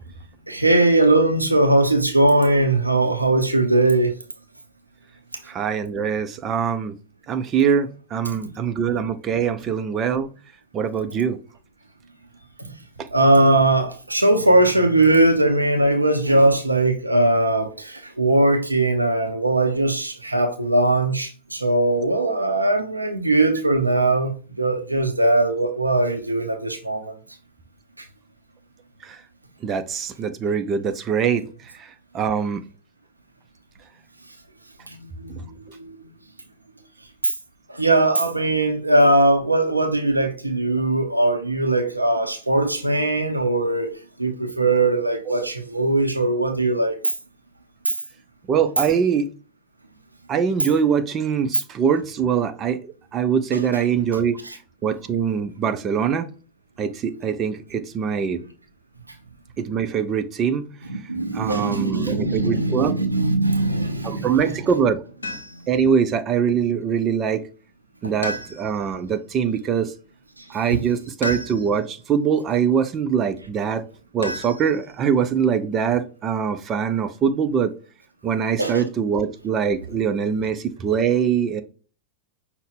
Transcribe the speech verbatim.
Hey Alonso, how's it going? How how is your day? Hi, Andres. Um, I'm here. I'm I'm good. I'm okay. I'm feeling well. What about you? Uh, so far so good. I mean, I was just like uh, working, and well, I just have lunch. So well, I'm, I'm good for now. Ju- Just that. What, what are you doing at this moment? That's that's very good. That's great. Um, Yeah, I mean, uh, what what do you like to do? Are you like a sportsman, or do you prefer like watching movies, or what do you like? well, I I enjoy watching sports. Well, I I would say that I enjoy watching Barcelona. I thi- I think it's my it's my favorite team. Um, my favorite club. I'm from Mexico, but anyways, I, I really really like that uh, that team because I just started to watch football. I wasn't like that well soccer. I wasn't like that uh, fan of football, but when I started to watch like Lionel Messi play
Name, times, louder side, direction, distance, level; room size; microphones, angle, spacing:
voice 1, 0.5-4.1 13.1-24.3 24.6-27.1 34.9-35.5 35.7-36.0 37.2-37.3 37.7-43.9 44.2-47.0 47.9-48.0 60.9-64.3 78.6-78.8, right 2 dB, 85° right, 0.5 m, -20 dB
voice 2, 5.5-7.0 7.3-10.3 10.7-11.4 13.0-13.1 29.0-29.2 29.6-32.6 35.3-35.4 48.5-49.3 50.3-54.4 54.8-56.3 56.8-58.4 59.6-61.0 61.3-63.1 64.0-65.0 65.7-67.4 68.0-69.9 70.5-73.8 74.1-77.7 78.2-81.6, right 7 dB, 30° right, 0.5 m, -23 dB
sound 1, 65.2-65.8 68.2-68.9 71.2-71.9 74.2-75.1, left 1 dB, 80° left, 0.7 m, -33 dB
5.4 x 2.1 x 3.6 m
figure-of-eight pair, 90°, 0 cm